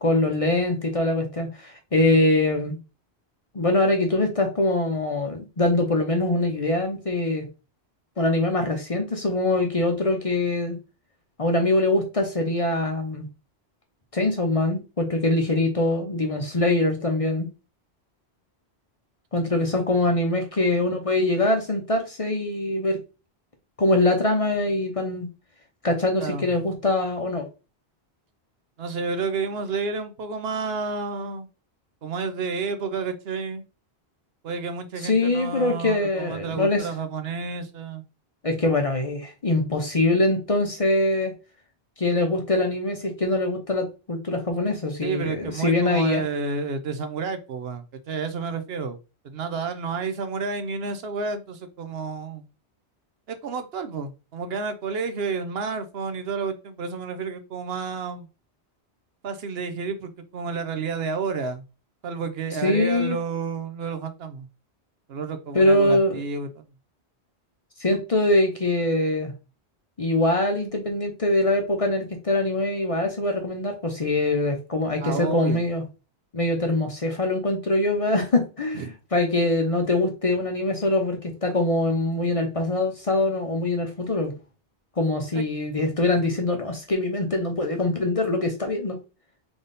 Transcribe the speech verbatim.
con los lentes y toda la cuestión. Eh, bueno, ahora que tú me estás como dando por lo menos una idea de un anime más reciente, supongo que otro que a un amigo le gusta sería mm, Chainsaw Man, otro que es ligerito, Demon Slayer también. Encuentro que son como animes que uno puede llegar, sentarse y ver cómo es la trama y van cachando si es que Claro. les gusta o no. No sé, yo creo que Demon Slayer es un poco más, como es de época, ¿cachai? Puede que mucha gente Sí, pero es no, como es de que la no cultura les... japonesa. Es que bueno, es imposible entonces que les guste el anime si es que no les gusta la cultura japonesa. Sí, Si, pero es que es si muy bien como ahí, de, de samurái, pues, weón, ¿cachai? A eso me refiero. Pues nada, no hay samurái ni en esa weá, entonces como... Es como actual, pues. Como que van al colegio y el smartphone y toda la cuestión, por eso me refiero que es como más fácil de digerir porque es como la realidad de ahora, salvo que agregan sí, lo, lo de los fantasmas. Los otros como la época pero antigua y todo. siento de que igual independiente de la época en la que esté el anime, igual se puede recomendar, pues si es como, hay que Ah, ser como obvio. medio, medio termocéfalo encuentro yo para, que no te guste un anime solo porque está como muy en el pasado ¿no? o muy en el futuro. Como Es, si estuvieran diciendo, no, es que mi mente no puede comprender lo que está viendo.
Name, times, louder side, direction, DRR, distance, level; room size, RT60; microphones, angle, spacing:
voice 1, 0.0-2.8 3.5-7.5 8.2-10.8 11.4-13.3 14.1-17.5 19.3-23.0 23.8-25.3 25.8-27.5 35.0-36.9 38.4-41.3 42.0-46.2 62.6-63.2 65.5-66.2 67.8-69.3 70.0-75.8 76.3-78.8 79.1-84.3 85.0-89.0, left 2 dB, 35° left, 4 dB, 0.7 m, -23 dB
voice 2, 28.8-31.5 32.0-33.6 34.4-38.0 45.0-49.0 49.2-52.4 53.3-58.3 59.2-61.6 62.0-64.5 65.1-66.6 75.0-75.6 78.7-78.9 85.3-85.4 86.2-86.4, right 4 dB, 65° right, 8 dB, 0.9 m, -30 dB
3.6 x 3.4 x 4.0 m, 0.30 s
omnidirectional pair, 1.1 m